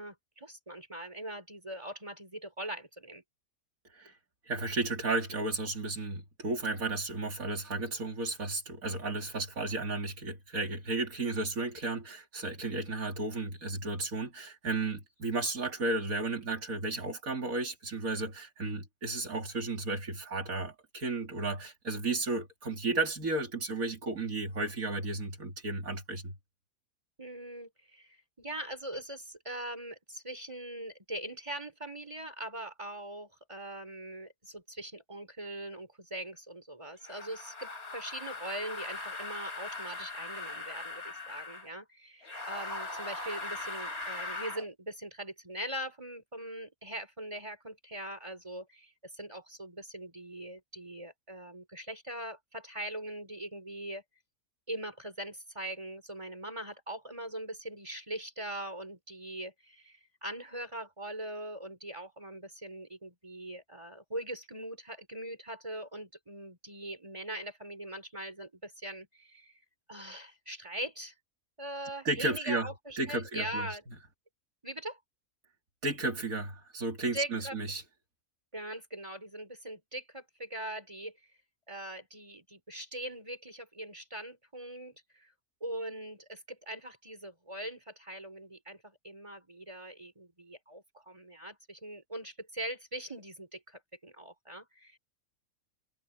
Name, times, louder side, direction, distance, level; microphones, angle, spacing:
voice 1, 0.0-3.2 27.2-54.0 54.7-69.5 69.9-71.1 71.6-73.8 74.6-75.0 77.1-77.6 78.5-81.2 81.7-85.3 85.6-95.0, right 1 dB, 20° right, 4.1 m, -41 dB
voice 2, 4.5-26.3 72.0-72.7 73.0-73.7 75.8-77.8, right 3 dB, 60° right, 3.4 m, -33 dB
sound 1, 37.0-41.7 42.2-44.7, left 3 dB, 45° left, 4.3 m, -40 dB
omnidirectional pair, 1.6 m